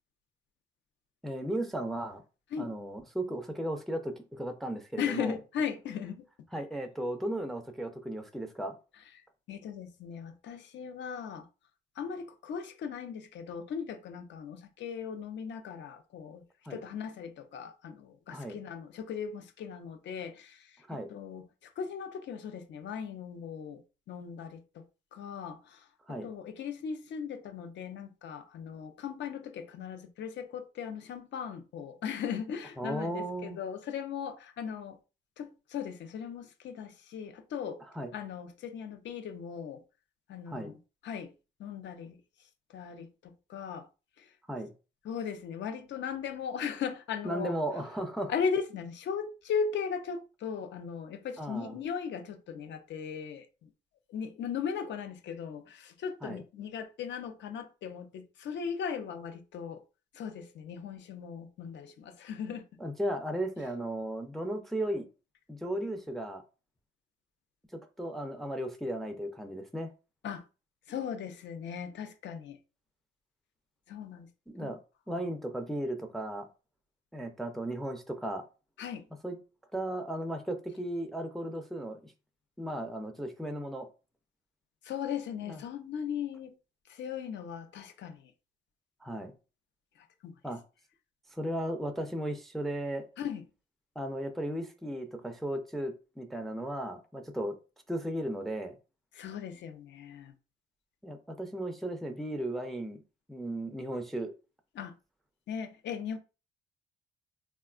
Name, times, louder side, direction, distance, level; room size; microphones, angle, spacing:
voice 1, 1.2-2.2 2.6-5.4 6.5-8.8 16.7-16.8 18.3-18.6 20.9-21.1 26.1-26.3 32.8-33.6 37.9-38.1 40.5-40.7 44.5-44.7 47.2-48.3 51.4-51.8 56.2-56.4 62.8-65.1 65.5-66.4 68.0-69.9 74.5-74.8 75.1-76.5 77.1-78.5 79.2-79.4 79.7-82.1 82.6-83.9 85.4-85.6 89.0-89.3 90.4-90.6 91.3-93.0 94.0-97.6 97.9-98.8 101.0-103.0 103.3-104.3, right 1 dB, ahead, 0.4 m, -35 dB
voice 2, 5.0-6.2 9.2-11.5 12.0-16.4 16.7-20.8 21.1-23.8 24.1-24.9 25.1-25.9 26.2-35.0 35.4-37.8 38.1-39.8 40.3-40.8 41.0-41.3 41.6-42.2 42.7-43.9 44.2-44.3 45.0-47.5 48.3-53.7 54.1-59.8 60.1-62.7 70.2-70.4 70.9-72.6 73.9-74.3 74.6-74.7 75.1-75.3 78.8-79.1 84.8-86.5 86.9-88.3 90.0-90.3 93.2-93.5 99.1-100.3 104.7-104.9 105.5-106.2, left 7 dB, 65° left, 0.5 m, -38 dB
3.5 x 2.2 x 2.4 m
cardioid pair, 90°, 20 cm